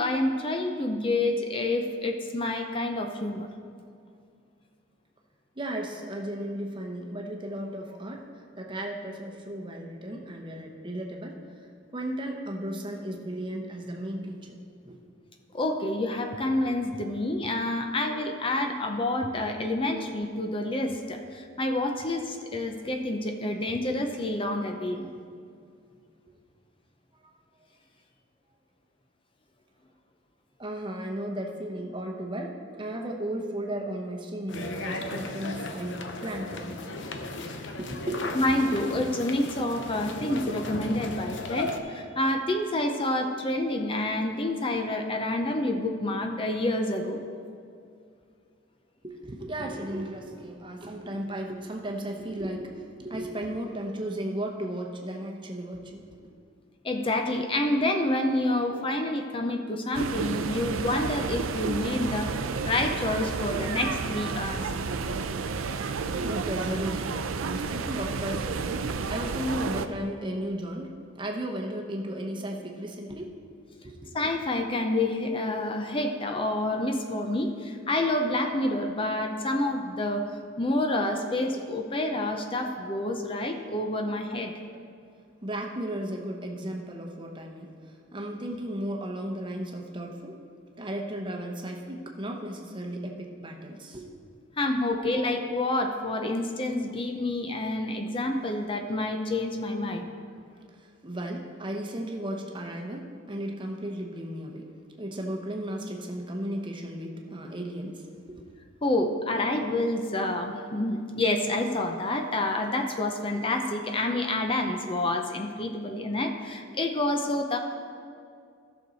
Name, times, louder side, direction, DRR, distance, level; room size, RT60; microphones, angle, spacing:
voice 1, 0.0-3.5 15.5-25.1 38.3-47.2 56.8-64.7 74.1-84.5 94.6-100.0 108.8-117.6, left 1 dB, 25° left, 4 dB, 0.6 m, -28 dB
voice 2, 5.5-11.4 11.9-14.6 14.8-15.0 25.1-25.2 30.6-36.8 37.8-38.1 49.0-56.2 66.2-68.6 69.1-70.9 71.2-73.3 73.8-74.1 84.1-84.2 85.4-90.4 90.8-94.1 94.9-95.3 100.7-104.7 105.0-108.5, right 1 dB, 25° right, 1 dB, 0.9 m, -35 dB
sound 1, 34.5-41.8, left 2 dB, 60° left, 0.7 m, -36 dB
sound 2, 59.9-69.9, right 5 dB, 90° right, 0.5 m, -31 dB
14.0 x 6.3 x 4.0 m, 2.3 s
head